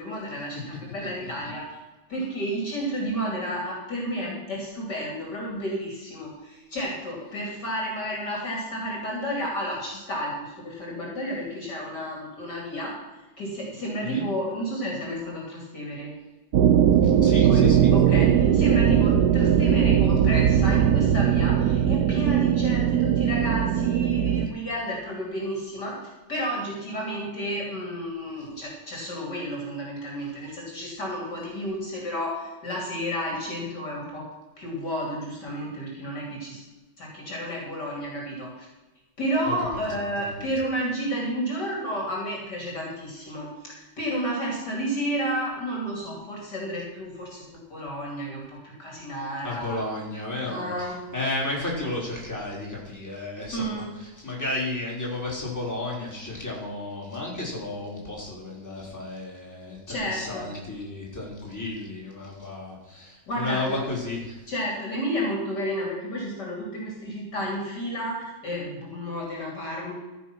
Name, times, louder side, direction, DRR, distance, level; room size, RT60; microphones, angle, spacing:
voice 1, 0.0-1.6 2.1-12.9 13.4-16.1 17.4-26.0 26.3-34.2 34.6-36.6 37.0-38.5 39.2-47.4 47.7-49.8 50.5-51.0 53.5-53.9 59.9-60.5 63.3-63.8 64.5-69.9, equal, 50° left, -2 dB, 3.3 m, -31 dB
sound 1, 16.5-24.5, right 9 dB, 65° right, 1.0 m, -20 dB
voice 2, 17.0-17.9 39.4-40.5 49.4-64.5, left 2 dB, 5° left, -4 dB, 4.1 m, -33 dB
14.5 x 6.9 x 6.1 m, 1.1 s
omnidirectional pair, 2.4 m